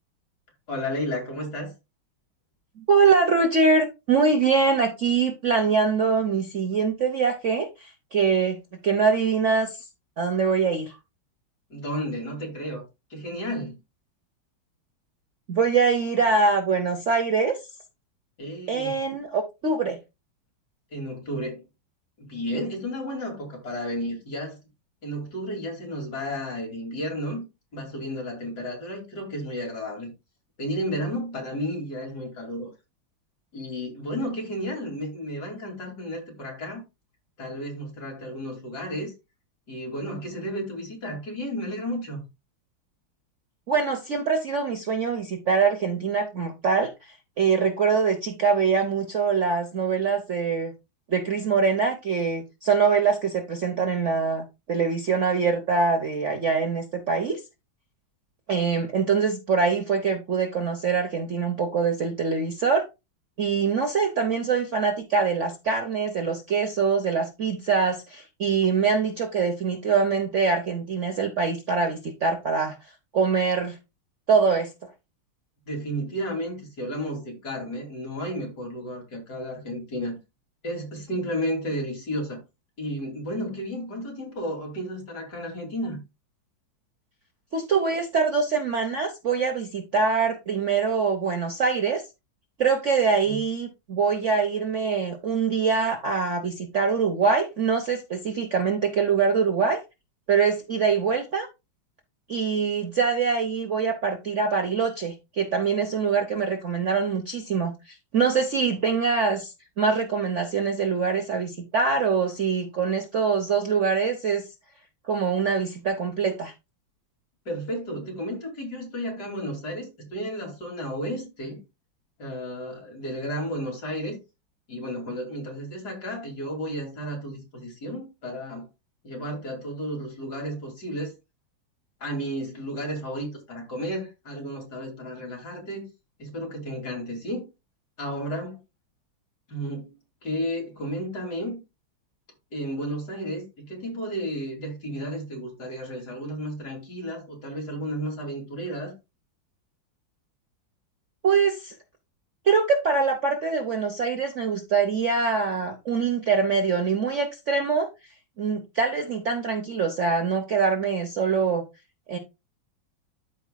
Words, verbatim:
Hola Leila, ¿cómo estás? Hola Roger, muy bien, aquí planeando mi siguiente viaje, que, que no adivinas a dónde voy a ir. ¿Dónde? No te creo. ¡Qué genial! Voy a ir a Buenos Aires Eh, en octubre. en octubre. Bien, es una buena época para venir. Ya es- en octubre ya se nos va el invierno, va subiendo la temperatura y creo que es muy agradable. Venir en verano para mí ya es muy caluroso. Y bueno, qué genial. Me, me va a encantar tenerte por acá, tal vez mostrarte algunos lugares. Y bueno, ¿a qué se debe tu visita? Qué bien, me alegra mucho. Bueno, siempre ha sido mi sueño visitar Argentina como tal. Eh, recuerdo de chica veía mucho las novelas de, de Cris Morena, que son novelas que se presentan en la televisión abierta de allá en este país. Em, entonces por ahí fue que pude conocer Argentina un poco desde el televisor. Y no sé, también soy fanática de las carnes, de los quesos, de las pizzas, y me han dicho que definitivamente Argentina es el país para visitar, para comer todo esto. Definitivamente, si hablamos de carne, no hay mejor lugar que acá la Argentina. Es simplemente deliciosa. Y bueno, qué bien. ¿Cuánto tiempo piensas estar acá en Argentina? Justo voy a estar dos semanas, voy a visitar primero Buenos Aires, creo que de ahí voy a irme un día a visitar Uruguay, no sé específicamente qué lugar de Uruguay, pero es ida y vuelta, y ya de ahí voy a partir a Bariloche, que también es un lugar que me recomendaron muchísimo. No sé si tengas más recomendaciones de lugares a visitar o si con estos dos lugares es como una visita completa. Perfecto. Te comento que yo estoy acá en Buenos Aires. Estoy en la zona oeste, ah, del Gran Buenos Aires. Y bueno, cuando, mientras estés acá, yo voy a estar a tu disposición para llevarte a todos los lugares posibles, a mis lugares favoritos para comer, algunos tal vez para relajarte. Espero que te encante, ¿sí? Ahora, mm, que coméntame en Buenos Aires, ¿qué tipo de, de actividades te gustaría realizar? ¿Algunas más tranquilas o tal vez algunas más aventureras? Pues creo que para la parte de Buenos Aires me gustaría un intermedio, ni muy extremo, mm, tal vez ni tan tranquilo, o sea, no quedarme solo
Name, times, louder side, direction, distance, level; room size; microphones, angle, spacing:
voice 1, 0.7-1.7 11.7-12.8 13.1-13.8 18.4-19.0 20.9-21.6 22.2-24.6 25.0-27.4 27.7-30.1 30.6-32.7 33.5-36.8 37.4-39.1 39.7-42.3 75.7-80.2 80.6-82.4 82.8-86.0 93.2-93.4 117.4-121.6 122.2-124.2 124.7-128.7 129.0-131.1 132.0-135.9 136.2-137.4 138.0-138.6 139.5-139.9 140.2-141.6 142.5-148.9, equal, 50° left, 3.1 m, -32 dB
voice 2, 2.8-8.6 8.8-9.8 10.2-10.9 15.5-17.6 18.7-20.0 43.7-50.7 51.1-57.4 58.5-62.8 63.4-72.7 73.1-73.8 74.3-74.7 87.5-92.0 92.6-99.8 100.3-101.5 102.3-114.4 115.1-116.5 151.2-151.7 152.5-157.9 158.4-161.6 162.1-162.2, right 5 dB, 50° right, 1.0 m, -24 dB
13.0 x 4.6 x 2.3 m
omnidirectional pair, 2.2 m